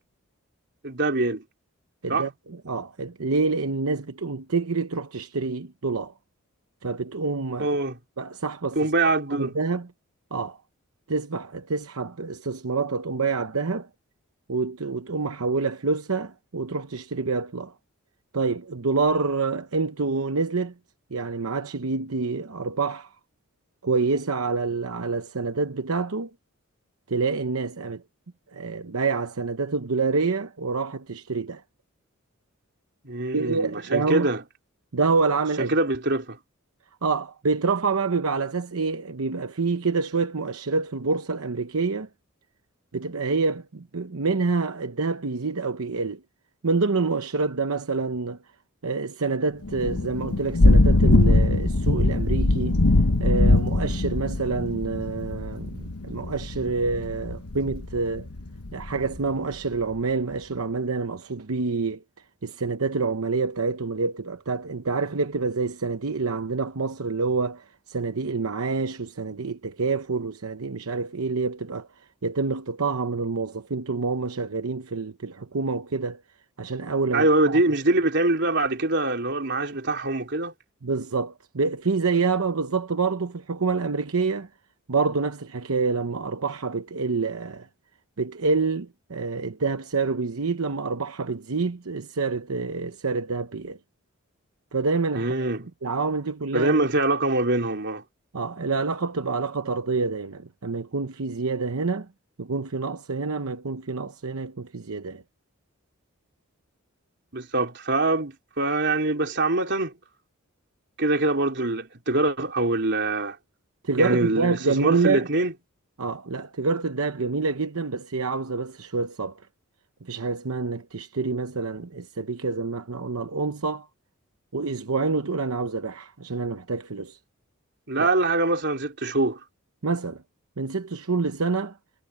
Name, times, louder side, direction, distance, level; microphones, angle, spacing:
voice 1, 0.8-1.4 2.1-2.3 7.6-8.0 8.8-9.5 33.0-34.4 35.6-36.4 77.1-80.5 95.2-95.7 96.5-98.0 107.3-109.9 111.0-113.4 114.0-115.5 127.9-129.4, right 2 dB, 50° right, 3.6 m, -24 dB
voice 2, 2.0-6.1 6.8-7.7 8.2-8.9 9.3-9.9 10.3-10.6 11.1-13.9 14.5-17.7 18.3-20.7 21.1-23.1 23.8-26.3 27.1-28.0 28.5-31.6 33.3-34.3 34.9-35.7 37.0-42.1 42.9-46.2 46.6-48.4 48.8-52.8 53.2-58.3 58.7-62.0 62.4-71.9 72.2-76.2 76.6-77.6 80.8-84.5 84.9-87.7 88.2-93.8 94.7-95.4 95.8-96.9 98.3-102.1 102.4-105.2 113.8-115.3 116.0-119.3 120.0-123.9 124.5-127.2 128.0-128.1 129.8-130.2 130.6-131.7, right 4 dB, 75° right, 0.9 m, -27 dB
Thunder / Rain, 49.6-59.2, left 2 dB, 85° left, 1.2 m, -22 dB
head